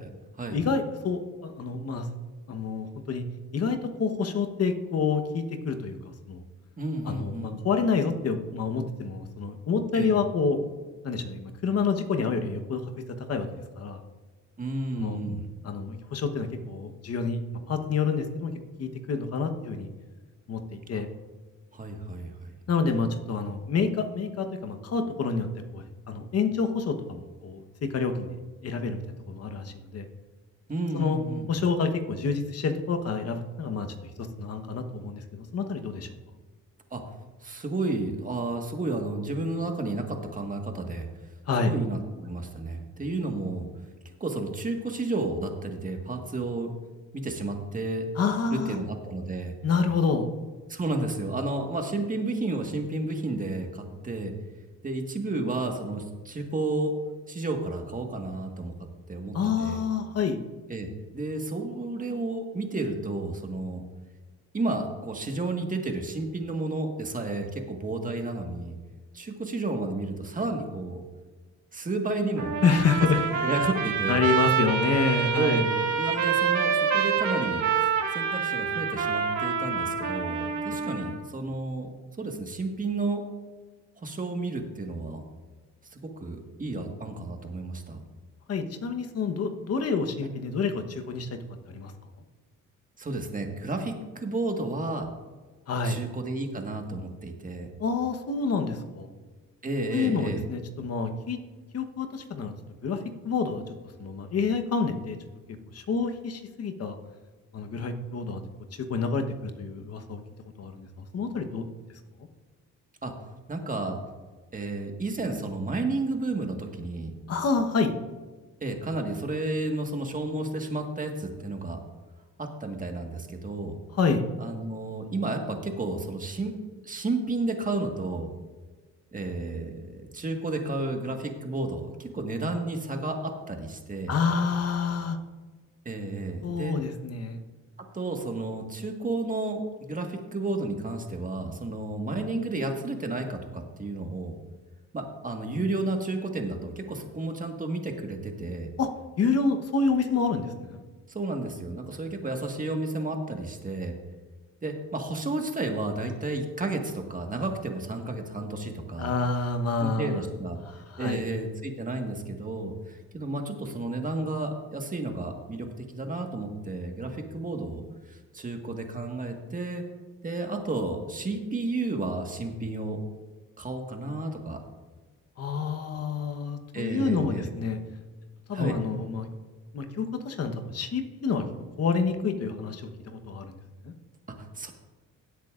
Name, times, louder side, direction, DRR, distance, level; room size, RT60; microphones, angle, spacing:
voice 1, 0.5-2.1 2.5-3.2 3.5-6.4 7.0-10.6 11.0-12.9 13.3-14.0 15.0-15.2 15.6-18.5 18.8-19.9 20.5-21.1 22.7-25.5 25.7-28.4 28.6-30.1 30.9-31.2 31.5-33.9 34.2-36.1 41.5-41.7 48.2-48.8 49.6-50.3 59.3-60.4 72.6-73.5 74.1-75.6 88.5-91.4 91.7-91.9 95.7-96.0 97.8-99.1 99.9-101.4 101.7-102.5 102.8-105.2 105.5-107.0 107.5-108.4 108.7-110.2 110.6-111.7 117.3-118.0 123.9-124.3 134.1-135.2 136.4-137.4 148.8-148.9 149.2-150.8 159.0-160.3 160.9-161.2 175.4-177.8 178.5-179.3 179.7-181.5 181.8-183.5 183.8-183.9, left 5 dB, 55° left, 7 dB, 1.2 m, -28 dB
voice 2, 6.8-7.6 9.9-10.2 14.6-15.5 20.9-21.0 21.7-22.6 30.7-31.5 36.9-37.0 37.4-41.1 41.7-43.7 44.2-46.7 47.1-48.1 48.5-49.6 50.7-54.3 54.8-56.9 57.3-58.7 59.1-59.8 60.7-63.8 64.5-68.8 69.1-71.0 71.7-72.6 73.0-73.1 73.4-74.2 75.3-81.9 82.2-83.2 84.0-85.2 85.9-88.0 93.0-95.1 95.8-97.7 99.6-100.4 113.0-113.1 113.5-114.0 114.5-117.1 118.6-121.8 122.4-123.8 124.4-126.5 126.8-128.3 129.1-134.2 135.8-136.8 137.9-144.4 144.9-148.7 151.1-154.0 154.6-159.1 159.8-160.6 161.0-167.8 168.1-169.8 170.2-173.0 173.6-174.6 176.7-177.5 178.5-178.8 184.4-184.7, right 2 dB, 25° right, 3 dB, 1.6 m, -32 dB
Trumpet, 72.4-81.2, right 6 dB, 70° right, 1.6 m, -27 dB
17.0 x 8.1 x 2.5 m, 1.4 s
cardioid pair, 90°, 30 cm